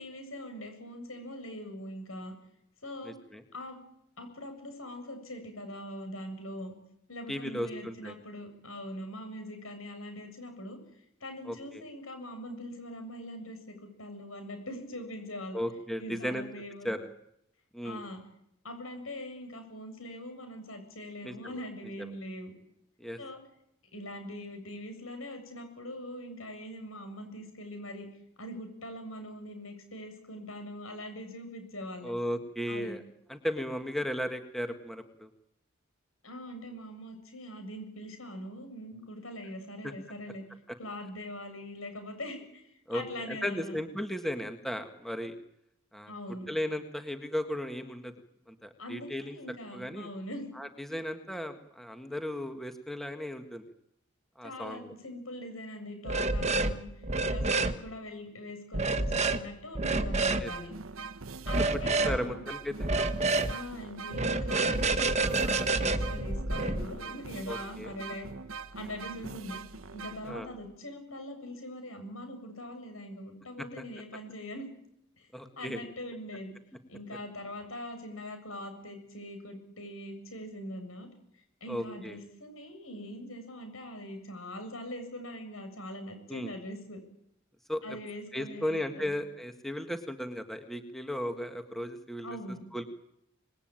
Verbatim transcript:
టీవీసే ఉండే. ఫోన్సేమో లేవు ఇంకా. సో, నిజమే. అప్ అప్పుడప్పుడు సాంగ్సొచ్చేటియి కదా! దాంట్లో. లెమన్ అండ్ టీవీలో బాయ్ వస్తుంటాయి. వచ్చినప్పుడు అవును. మా మ్యూజిక్ అని అలాంటివొచ్చినప్పుడు తనని ఓకే. చూసి ఇంకా మా అమ్మని పిలిచి మరి అమ్మ ఇలాంటి డ్రెస్సే కుట్టాలి నువ్వు అన్నట్టు చూపించేవాళ్ళం. ఓకే. ఈ డిజైనర్ సాంగేమో చూపిచ్చారు. ఆ! హ్మ్. అప్పుడంటే ఇంకా ఫోన్స్ లేవు. మనం సెర్చ్ చేయలేము. నిజమే. అలాంటివేం నిజమే. లేవు. So, yes. ఇలాంటి టీవీస్‌లోనే వచ్చినప్పుడు ఇంకా ఏది మా అమ్మని తీసుకెళ్ళి మరి అది కుట్టాలమ్మా నువ్వు నేను నెక్స్ట్ డే యేసుకుంటాను. అలాంటివి చూపిచ్చేవాళ్ళం. ఓకే. అది. అంటే మీ మమ్మీ గారు ఎలా రియాక్ట్ అయ్యారు మరప్పుడు? ఆ! అంటే మా అమ్మొచ్చి "ఆ! దీనికి పిలిచినావా నువ్వు? హ్మ్. కుడతాలే ఇగ. సరేలే, సరేలే. క్లాత్ తేవాలి." లేకపోతే ఓకే. అట్లా అంటే అది నేను సింపుల్ డిజైనే అంతా. మరి ఆహ్, అవును. కుట్టలేనంత హెవీగా కూడా ఏముండదు. అంత అందుకే డీటెయిలింగ్స్ ఇంకా తక్కువ గాని, అవును. ఆ డిజైన్ అంతా ఆహ్, అందరూ వేసుకునేలాగానే ఉంటుంది. ఆ చాలా సాంగ్‌లో. సింపుల్ డిజైన్ అండి. టాప్ లాగా ఇట్లా బయటికి కూడా వెల్ వేసుకొనెళ్ళొచ్చు అన్నట్టు ఉంటదనమాట యెస్. అది. సో, అలాగే కుట్టించారా మొత్తానికైతే? ఆ! ఎందుకు రాలేదు మా అమ్మ చేసింది తీసుకోలేదా? లేదా ఓకే. సరేలే అన్నట్టు చూసింది. ఇంకా తర్వాత ఆ! అదొచ్చినప్పుడల్లా పిలిచి మరి "అమ్మ నువ్వు కుడతావా లేదా? ఇంక కుట్టకపోతే నేను ఏ పని చెయ్యను." ఓకే. అన్నట్టు ఉండేది. ఇంకా తర్వాత చిన్నగా క్లాత్ తెచ్చి, కుట్టి ఇచ్చేసిందన్నమాట. ఇంకా ఆ ఓకే. డ్రెస్‌ని ఏం చేసామంటే అది చాలా సార్లు యేసుకున్నానింక. చాలా నచ్చింది హ్మ్. ఆ డ్రెస్. సో, అది ఎప్ వేసుకొని, వేసుకొని అంటే వేసుకొని ఏ సివిల్ డ్రెస్ ఉంటుంది గదా! వీక్లీలో ఒక ఒక రోజు సివిల్ డ్రెస్ అవును. స్కూల్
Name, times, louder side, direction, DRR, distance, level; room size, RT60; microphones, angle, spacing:
voice 1, 0.0-2.3 2.8-3.1 3.5-3.8 4.2-6.8 7.1-10.8 11.2-15.6 16.0-16.9 17.8-18.2 18.6-22.5 23.2-23.4 23.9-28.1 28.4-32.1 32.7-33.0 36.2-40.4 40.8-43.8 46.1-46.5 48.8-50.5 54.4-60.7 61.5-62.4 63.5-68.3 68.8-69.6 69.9-74.6 75.2-75.3 75.6-76.5 76.9-81.1 81.3-87.0 87.8-89.1 92.2-92.6, left 1 dB, 85° left, 7 dB, 7.2 m, -42 dB
voice 2, 3.0-3.4 7.3-8.1 11.4-11.8 15.5-16.4 16.8-17.0 17.7-18.0 21.2-21.6 23.0-23.2 32.0-33.0 33.3-35.3 39.8-39.9 42.9-45.4 45.9-46.1 46.5-48.1 48.5-49.4 49.7-50.1 50.6-53.7 54.4-54.9 60.4-60.5 61.7-62.9 67.5-67.9 70.3-70.5 73.6-73.8 75.3-75.8 81.7-82.2 86.3-86.5 87.7-88.0 88.3-92.3 92.7-92.9, equal, ahead, 6 dB, 1.6 m, -35 dB
sound 1, 56.1-56.7 57.0-57.7 58.7-59.4 59.8-60.4 61.5-62.2 62.8-63.5 64.1-66.8, right 3 dB, 35° right, 1.4 m, -28 dB
sound 2, 60.1-70.8, right 4 dB, 80° right, 1.1 m, -43 dB
26.5 x 20.5 x 9.0 m, 0.79 s
head